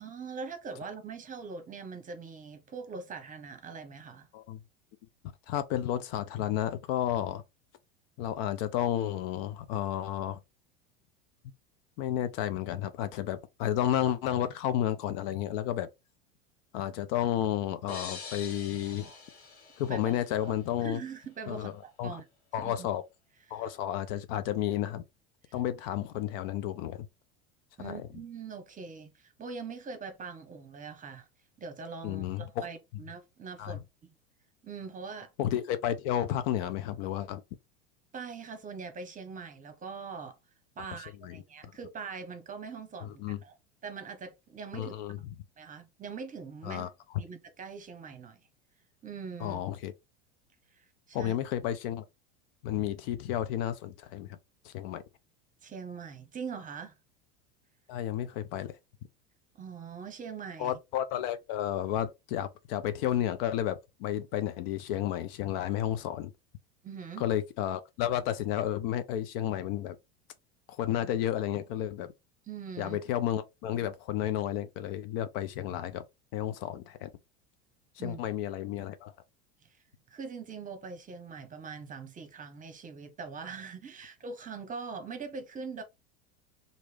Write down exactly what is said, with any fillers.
อ๋อแล้วถ้าเกิดว่าเราไม่เช่ารถเนี่ยมันจะมีพวกรถสาธารณะอะไรไหมคะถ้าเป็นรถสาธารณะก็เราอาจจะต้องเอ่อไม่แน่ใจเหมือนกันครับอาจจะแบบอาจจะต้องนั่งนั่งรถเข้าเมืองก่อนอะไรเงี้ยแล้วก็แบบอาจจะต้องเอ่อไปคือผมไม่แน่ใจไปบขอ ว่ามันต้อง ไปเอ่อบขต้องก่อนปกสปกสอาจจะอาจจะมีนะครับต้องไปถามคนแถวนั้นดูเหมือนกันใช่อืมโอเคโบยังไม่เคยไปปางอุ๋งเลยอะค่ะเดี๋ยวจะลองอืมลองไปปกหน้าหน้าฝนใช่อืมเพราะว่า ปกติเคยไปเที่ยวภาคเหนือไหมครับหรือว่าไปค่ะส่วนใหญ่ไปเชียงใหม่แล้วก็ปาไปเชียงใหม่ยอะไรเงี้ยคือปายมันก็ไม่ห้องสอนอืมอืมเหมือนกันเนอะแต่มันอาจจะยังไม่ถึงอืมอืมไหมคะยังไม่ถึงแม่ฮ่องอ่าสอนมันจะใกล้เชียงใหม่หน่อยอืมอ๋อโอเคผมยังไม่ใช่เคยไปเชียงใหม่มันมีที่เที่ยวที่น่าสนใจไหมครับเชียงใหม่เชียงใหม่จริงเหรอคะได้ยังไม่เคยไปเลย อ๋อเชียงใหม่เพราะว่าเพราะว่าตอนแรกเอ่อว่าอยากอยากไปเที่ยวเหนือก็เลยแบบไปไปไหนดีเชียงใหม่เชียงรายแม่ฮ่องสอนอือหือก็เลยเอ่อแล้วก็ตัดสินใจว่าเออไม่เอยเชียงใหม่มันแบบคนน่าจะเยอะอะไรเงี้ยก็เลยแบบอือยากไปมเที่ยวเมืองเมืองที่แบบคนน้อยๆเลยก็เลยเลือกไปเชียงรายกับแม่ฮ่องสอนแทนเชียงใหม่อืม มีอะไรมีอะไรบ้างครับคือจริงๆโบไปเชียงใหม่ประมาณสามสี่ครั้งในชีวิตแต่ว่าทุกครั้งก็ไม่ได้ไปขึ้นดอย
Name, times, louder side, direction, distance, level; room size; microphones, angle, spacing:
voice 1, 0.0-4.3 18.8-19.2 19.9-20.2 20.4-20.5 20.8-22.3 22.6-22.9 23.5-23.6 25.4-25.5 27.8-31.3 31.6-34.1 34.6-35.3 38.1-40.4 40.8-43.5 43.8-44.9 45.6-46.9 47.2-48.4 49.0-49.6 50.7-51.4 55.6-56.9 59.6-60.8 66.8-67.3 72.5-73.0 78.0-78.2 79.6-79.8 80.1-85.8, right 5 dB, 25° right, 0.9 m, -42 dB
voice 2, 5.5-7.4 8.2-10.4 12.0-15.9 16.7-19.1 19.8-21.0 21.5-21.7 22.0-22.2 22.5-23.0 23.5-25.0 25.5-27.1 27.8-28.0 32.0-32.7 32.9-33.0 33.6-33.8 35.4-37.4 41.2-41.4 43.0-43.4 44.7-45.2 46.6-46.9 49.4-49.9 51.1-52.1 52.6-54.4 54.6-55.0 57.9-58.8 60.6-66.3 67.2-70.0 70.7-72.1 72.8-76.0 76.3-77.1 78.0-79.1, left 11 dB, 65° left, 0.6 m, -32 dB
sound 1, 17.9-20.6, left 5 dB, 90° left, 1.2 m, -45 dB
3.0 x 2.7 x 3.2 m
hypercardioid pair, 100°, 32 cm